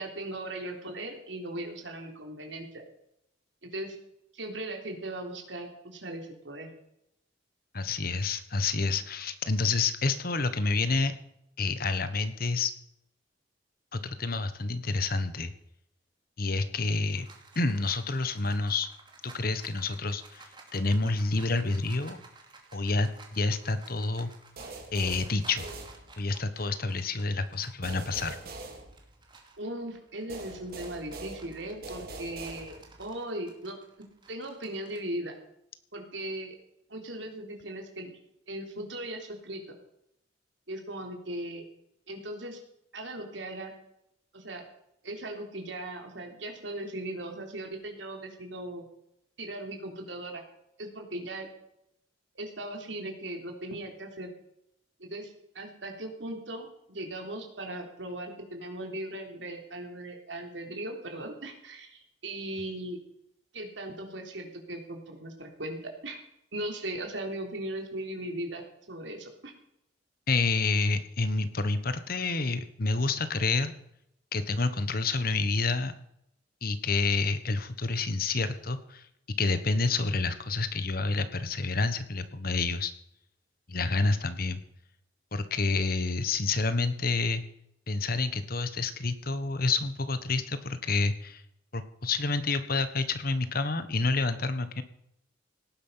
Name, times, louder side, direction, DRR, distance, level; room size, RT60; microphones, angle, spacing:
voice 1, 0.0-2.7 3.6-4.0 4.3-6.7 29.6-33.8 34.3-35.4 35.9-36.6 36.9-38.1 38.5-39.8 40.7-41.6 42.1-42.6 42.9-43.7 44.3-44.6 45.0-48.9 49.4-50.4 50.8-51.5 52.4-54.3 55.0-63.0 63.5-66.2 66.5-69.5, right 1 dB, 85° right, 3 dB, 3.6 m, -38 dB
voice 2, 7.7-11.1 11.6-12.7 13.9-15.5 16.4-17.3 17.5-18.9 19.2-22.2 22.7-24.3 24.9-25.7 26.2-28.4 70.3-73.7 74.3-75.9 76.6-79.1 79.4-82.9 83.7-84.6 85.3-87.4 87.9-91.4 91.7-94.8, left 3 dB, 55° left, 11 dB, 1.4 m, -28 dB
sound 1, 16.7-29.6 30.1-35.0, right 4 dB, 25° right, 2.8 m, -54 dB
sound 2, 24.6-26.5 27.8-29.6 30.3-33.1, right 2 dB, 55° right, 3.1 m, -43 dB
18.0 x 10.5 x 5.8 m, 0.78 s
head